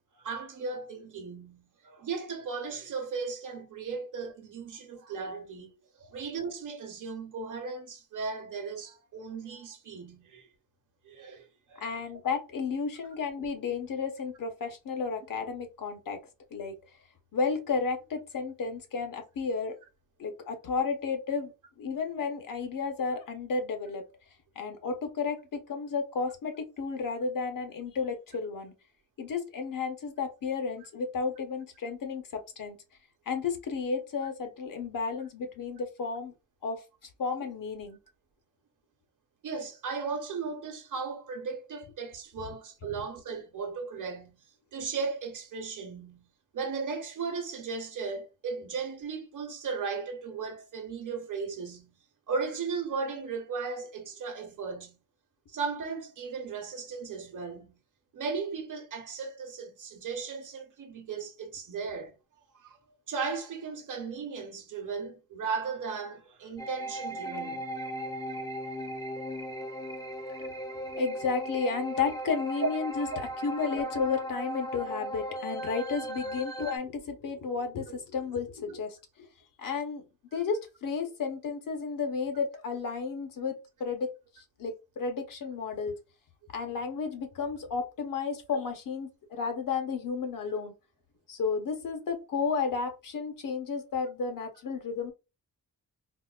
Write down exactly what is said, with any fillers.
unclear thinking. Yet the polished surface can create the illusion of clarity. Readers may assume coherence where there is only speed. And that illusion can be dangerous in professional or academic context. Like well corrected sentence can appear like authoritative even when ideas are underdeveloped, and autocorrect becomes a cosmetic tool rather than an intellectual one. It just enhances the appearance without even strengthening substance, and this creates a subtle imbalance between the form of form and meaning. Yes, I also notice how predictive text works alongside autocorrect to shape expression. When the next word is suggested, it gently pulls the writer toward familiar phrases. Original wording requires extra effort, sometimes even resistance as well. Many people accept the su- suggestion simply because it's there. Choice becomes convenience driven rather than intention driven. Exactly, and that convenience just accumulates over time into habit, and writers begin to anticipate what the system will suggest. And they just phrase sentences in the way that aligns with predict like prediction models, and language becomes optimized for machines rather than the human alone. So this is the co-adaptation changes that the natural rhythm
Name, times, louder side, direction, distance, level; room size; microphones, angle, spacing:
voice 1, 0.2-5.7 6.0-10.5 11.0-12.0 20.2-20.3 39.4-44.4 44.7-46.3 46.5-51.9 52.3-55.0 55.5-57.8 58.1-62.2 62.5-62.8 63.1-67.7, right 5 dB, 65° right, 0.9 m, -36 dB
voice 2, 11.8-16.2 16.5-16.8 17.3-19.8 20.2-21.5 21.8-24.0 24.6-28.7 29.2-32.8 33.3-36.3 36.6-36.8 37.2-38.0 42.9-43.0 70.5-70.6 71.0-79.3 79.6-80.0 80.3-84.1 84.6-86.0 86.5-90.7 91.3-95.1, left 5 dB, 70° left, 0.9 m, -32 dB
sound 1, 66.6-76.8, right 1 dB, 10° left, 0.5 m, -37 dB
4.0 x 2.1 x 2.4 m
wide cardioid pair, 135°, 34 cm